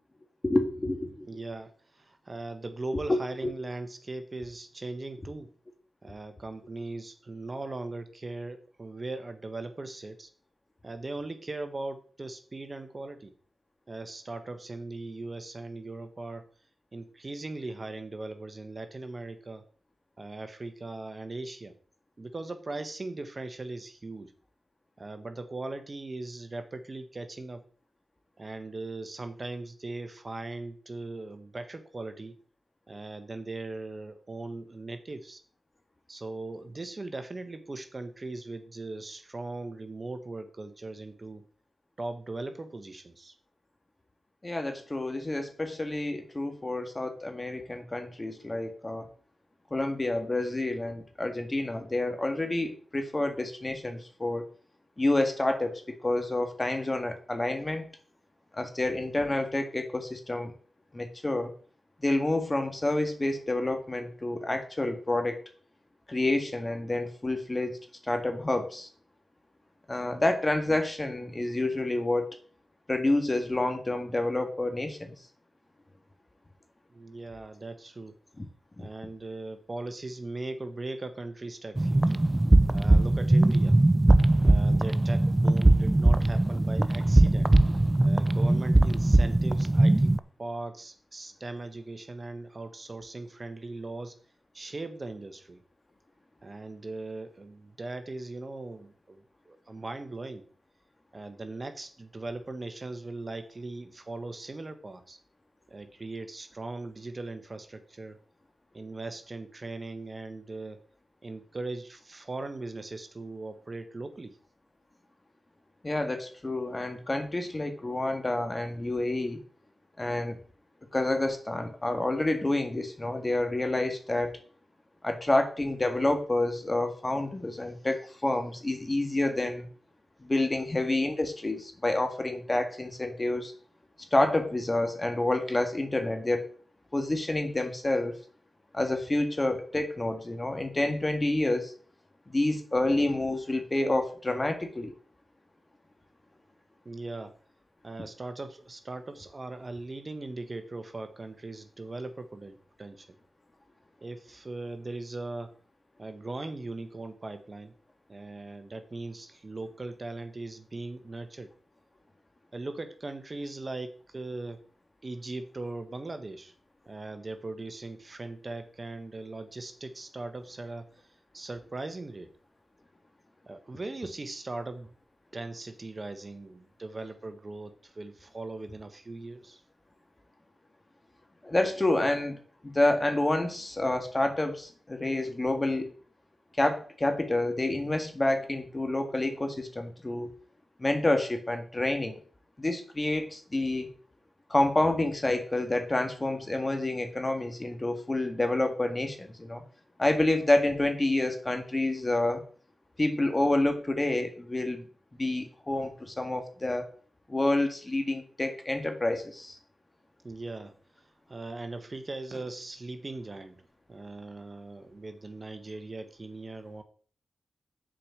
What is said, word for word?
Yeah, uh, the global hiring landscape is changing too. Uh, companies no longer care where a developer sits, uh, they only care about the speed and quality. As startups in the U S and Europe are increasingly hiring developers in Latin America, uh, Africa, and Asia because the pricing differential is huge, uh, but the quality is rapidly catching up, and uh, sometimes they find uh, better quality uh, than their own natives. So this will definitely push countries with uh, strong remote work cultures into top developer positions. Yeah, that's true. This is especially true for South American countries like uh, Colombia, Brazil, and Argentina. They are already preferred destinations for U S startups because of time zone a- alignment. As their internal tech ecosystem mature, they'll move from service-based development to actual product creation and then full-fledged startup hubs. Uh, that transaction is usually what produces long-term developer nations. Yeah, that's true. And uh, policies make or break a country's tech future. Uh, look at India. Uh, their tech boom did not happen by accident. Uh, government incentives, I T parks, STEM education, and outsourcing friendly laws shape the industry. And uh, that is, you know, a mind blowing. Uh, the next developer nations will likely follow similar paths, uh, create strong digital infrastructure, invest in training, and uh, encourage foreign businesses to operate locally. Yeah, that's true. And countries like Rwanda and U A E and Kazakhstan are already doing this. You know, they have realized that attracting developers, uh, founders, and tech firms is easier than building heavy industries by offering tax incentives, startup visas, and world-class internet. They're positioning themselves as a future tech nodes. You know, in ten, twenty years, these early moves will pay off dramatically. Yeah, uh, startups startups are a leading indicator of a country's developer poten- potential. If uh, there is a, a growing unicorn pipeline, uh, that means local talent is being nurtured. Uh, look at countries like uh, Egypt or Bangladesh. Uh, they're producing fintech and uh, logistics startups at a surprising rate. Uh, where you see startup density rising, developer growth will follow within a few years. That's true, and the and once uh, startups raise global cap- capital, they invest back into local ecosystem through mentorship and training. This creates the compounding cycle that transforms emerging economies into full developer nations. You know, I believe that in twenty years, countries uh, people overlook today will be home to some of the world's leading tech enterprises. Yeah, uh, and Africa is a sleeping giant uh, with Nigeria, Kenya, Rwanda.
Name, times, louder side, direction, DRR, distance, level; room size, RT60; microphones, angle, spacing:
voice 1, 0.4-1.3 3.1-3.5 44.4-49.1 49.7-54.5 55.0-57.9 58.5-60.5 60.9-61.5 62.0-65.4 66.1-67.8 68.0-68.9 69.9-72.3 72.9-75.2 78.4-78.5 78.8-78.9 115.8-119.4 120.0-120.4 120.9-124.4 125.0-129.7 130.2-133.5 134.1-136.5 136.9-138.2 138.7-141.7 142.3-144.9 181.4-185.9 186.6-190.3 190.8-192.2 192.6-193.9 194.5-199.6 200.0-202.4 203.0-204.9 205.1-206.9 207.3-209.6, left 2 dB, 30° left, 6 dB, 2.0 m, -28 dB
voice 2, 1.3-5.5 6.0-10.3 10.8-13.3 13.9-16.4 16.9-19.6 20.2-21.7 22.2-24.3 25.0-27.6 28.4-32.3 32.9-35.4 36.1-41.4 42.0-43.3 76.9-78.1 78.8-82.2 82.7-83.8 84.4-87.5 88.0-90.1 90.4-94.1 94.5-95.6 96.4-100.4 101.1-105.2 105.7-108.2 108.7-110.8 111.2-114.4 146.8-147.3 147.8-153.1 154.0-155.5 156.0-157.7 158.1-161.5 162.5-164.6 165.0-166.5 166.9-170.9 171.3-172.3 173.5-174.9 175.3-179.6 210.2-210.7 211.3-216.8, right 2 dB, 40° right, 8 dB, 1.3 m, -39 dB
sound 1, 81.8-90.2, right 1 dB, 20° right, 0.6 m, -21 dB
7.8 x 5.0 x 7.3 m, 0.43 s
cardioid pair, 50°, 0 cm